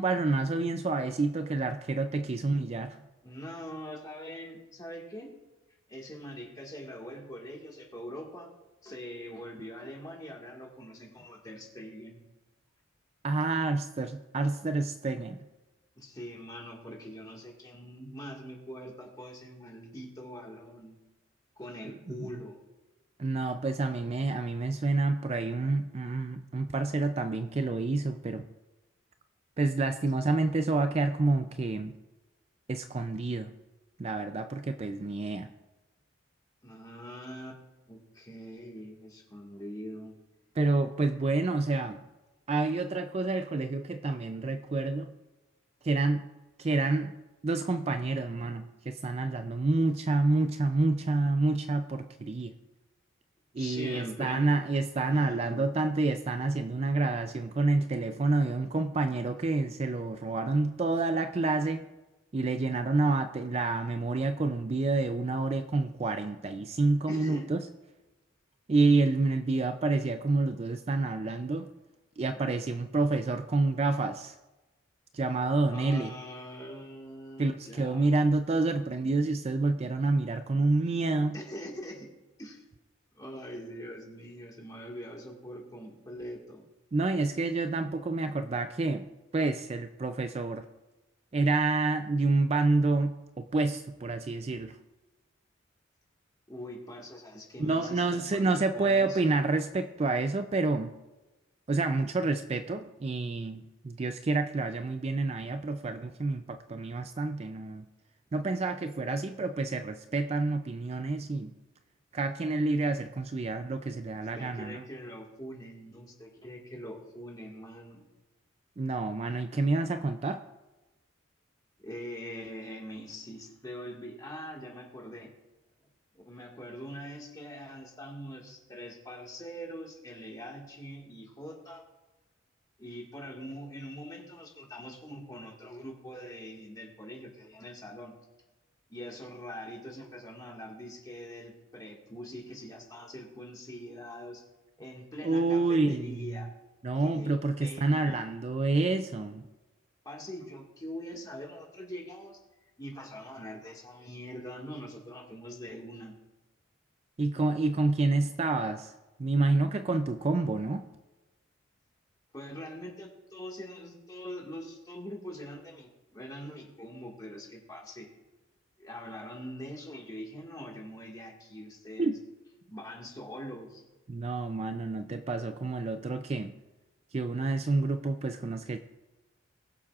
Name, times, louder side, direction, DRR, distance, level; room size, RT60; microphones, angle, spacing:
voice 1, 0.0-3.0 13.2-15.4 22.1-22.3 23.2-28.4 29.6-31.9 32.7-33.5 34.0-35.5 40.6-42.0 42.5-45.1 45.8-46.2 46.6-47.1 47.4-52.5 53.5-61.9 62.3-67.6 68.7-71.7 72.2-74.4 75.1-76.1 77.4-81.4 86.9-89.1 89.3-90.7 91.3-94.8 97.6-100.9 101.7-107.9 108.3-111.5 112.1-114.8 118.8-120.4 145.2-146.5 146.8-149.4 157.2-158.9 159.2-160.8 172.0-172.2 174.1-176.5 177.1-178.8, right 3 dB, 30° right, 8 dB, 0.4 m, -28 dB
voice 2, 3.2-5.3 5.9-8.5 8.8-12.2 16.0-21.0 21.6-22.6 36.6-37.6 37.9-40.2 53.6-54.5 55.1-55.7 67.1-67.5 72.3-72.4 75.7-78.2 81.3-82.1 82.4-82.6 83.1-86.6 96.5-99.3 114.4-118.1 121.8-125.3 126.1-131.8 132.8-138.1 138.9-144.4 144.8-146.5 147.0-147.3 147.6-148.3 150.1-152.4 152.8-156.1 162.3-168.1 168.8-172.2 172.7-173.8, equal, 20° left, -1 dB, 1.7 m, -43 dB
21.0 x 7.3 x 2.4 m, 1.1 s
head